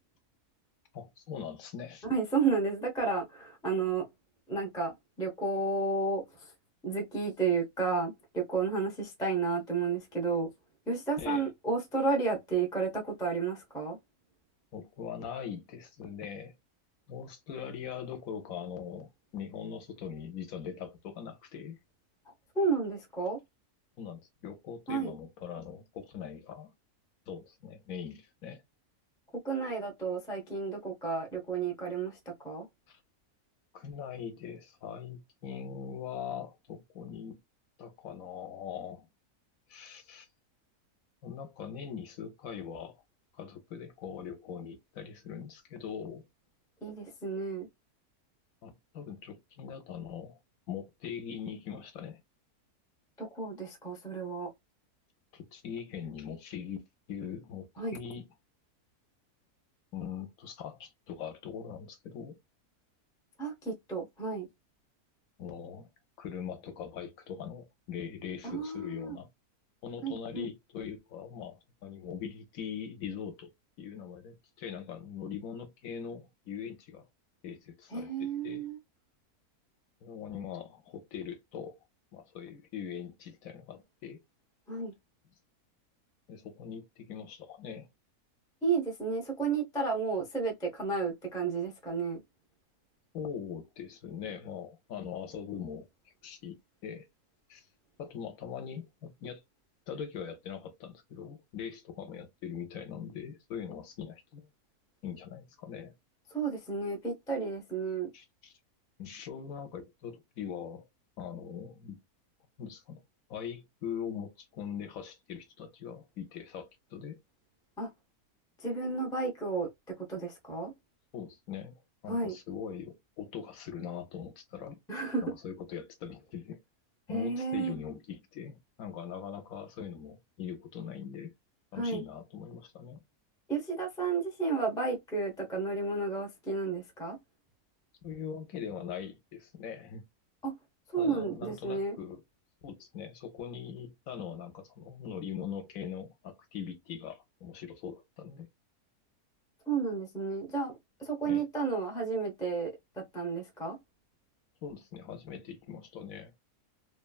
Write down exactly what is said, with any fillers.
あ、そうなんですね。はい、そうなんです。だから、あの、なんか旅行好きというか、旅行の話したいなって思うんですけど、吉田さん、ええ、オーストラリアって行かれたことありますか？僕はないですね。オーストラリアどころか、あの、日本の外に実は出たことがなくて、そうなんですか？はそうなんです。旅行といえばい。もっぱらあの国内が、そうですね、メインですね。国内だと最近どこか旅行に行かれましたか？国内で最近はどこに行ったかな。なんか年に数回は家族でこう旅行に行ったりするんですけど、いいですね。あ、多分直近だとあの、茂木に行きましたね。どこですか、それは？栃木県に茂木っていう、茂はい。木、うーんとサーキットがあるところなんですけど、サーキット。はい。あの、車とかバイクとかのレ、レーあスをするようあ、な、このはいはい。隣というか、まあ、他にモビリティリゾートっていう名前で、ちっちゃいなんか乗り物系の遊園地が併設へされてて、え。そこにまあ、ホテルと、まあそういう遊園地みたいなのがあって、はい。で、そこに行ってきましたね。いいですね。そこに行ったらもうすべて叶うって感じですかね。そうですね。まあ、あの、遊ぶもよし、で、あとまあ、たまにやった時はやってなかったんですけど、レースとかもやってるみたいなんで、そういうのが好きな人いいんじゃないですかね。そうですね。ぴったりですね。ちょうどなんか行った時は、あの、なんですかね。バイクを持ち込んで走ってる人たちがいて、サーキットで。あ、自分のバイクをってことですか？そうですね。なんかはい。すごい音がするなと思ってたら、なんかそういうことやってたみたいで、へ思ってた以上にえ。大きくて、なんかなかなかそういうのも見ることないんで、楽しいはい。なと思いましたね。吉田さん自身はバイクとか乗り物がお好きなんですか？そういうわけではないですね。あ、そうなただ、んなんとなですね。く、そうですね。そこに行ったのはなんかその乗り物系のアクティビティが面白そうだったんで、そうなんですね。じゃあ、そこに行っえ、たのは初めてだったんですか？そうですね。初めて行きましたね。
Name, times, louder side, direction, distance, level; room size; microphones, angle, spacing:
voice 1, 0.9-2.1 11.2-11.5 14.7-16.5 17.1-21.8 24.0-26.7 27.3-28.6 32.9-33.0 33.7-37.4 37.8-39.1 39.7-40.3 41.2-43.0 43.3-46.2 48.6-50.4 50.7-52.2 55.3-58.2 59.9-62.4 65.4-65.9 66.2-69.3 69.8-73.5 73.8-77.1 77.4-78.7 80.0-81.8 82.1-84.2 86.3-87.9 93.1-97.1 97.5-97.7 98.0-99.4 99.9-104.5 105.0-105.9 108.1-108.5 109.0-110.9 111.2-112.0 112.6-113.0 113.3-117.2 121.1-121.7 122.0-124.8 125.2-126.6 127.1-131.3 131.7-133.0 138.0-140.0 141.0-142.2 142.6-148.5 151.2-151.4 154.6-156.3, left 7 dB, 70° left, 0.9 m, -41 dB
voice 2, 2.1-4.1 4.5-6.5 6.8-10.5 10.9-14.0 22.5-23.4 24.9-25.1 29.3-32.7 46.8-47.7 53.2-54.5 57.8-58.0 63.4-64.5 68.4-69.2 70.0-70.5 77.9-78.8 84.7-84.9 88.6-92.2 106.3-108.1 117.8-117.9 118.6-119.7 120.1-120.7 122.1-122.3 124.9-125.2 127.1-127.8 131.8-132.0 133.5-137.2 140.4-140.6 140.9-142.0 149.7-153.8, right 4 dB, 5° left, 0.3 m, -32 dB
3.1 x 2.2 x 2.2 m
omnidirectional pair, 1.6 m